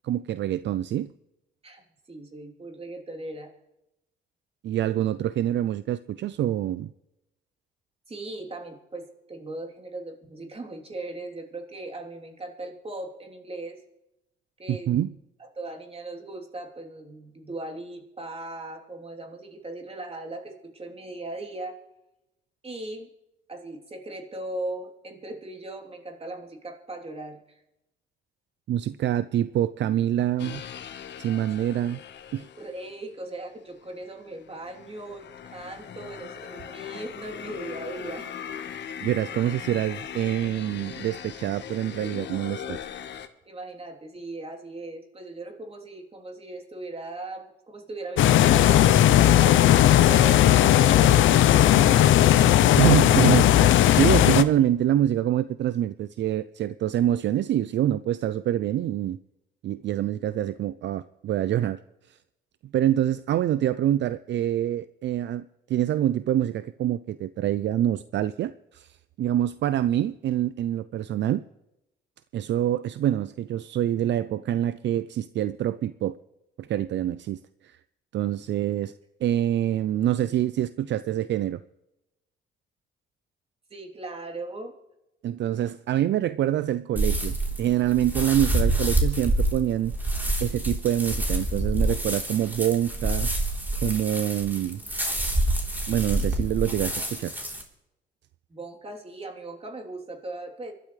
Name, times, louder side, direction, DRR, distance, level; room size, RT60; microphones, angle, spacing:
voice 1, 0.0-1.1 4.6-6.9 14.7-15.1 28.7-30.6 31.2-32.0 32.3-32.5 39.0-42.8 52.8-59.2 59.6-61.8 62.7-65.4 65.7-68.9 69.2-71.4 72.3-76.2 76.6-77.8 78.1-78.9 79.2-81.6 85.2-89.9 90.4-93.3 93.8-94.8 95.9-97.3, right 11 dB, 65° right, 15 dB, 0.5 m, -26 dB
voice 2, 1.6-3.5 8.1-13.8 14.6-14.9 15.4-21.8 22.6-23.1 23.5-27.6 32.5-38.3 43.4-52.1 83.7-84.7 98.5-100.7, right 2 dB, 30° right, 1 dB, 3.3 m, -38 dB
sound 1, 30.4-32.9 33.7-43.3, left 8 dB, 65° left, 1.3 m, -39 dB
sound 2, 48.2-54.4, left 12 dB, 80° left, 0.7 m, -17 dB
sound 3, 87.0-97.6, right 1 dB, 10° right, 3.6 m, -27 dB
25.0 x 12.5 x 3.3 m, 0.91 s
cardioid pair, 90°, 20 cm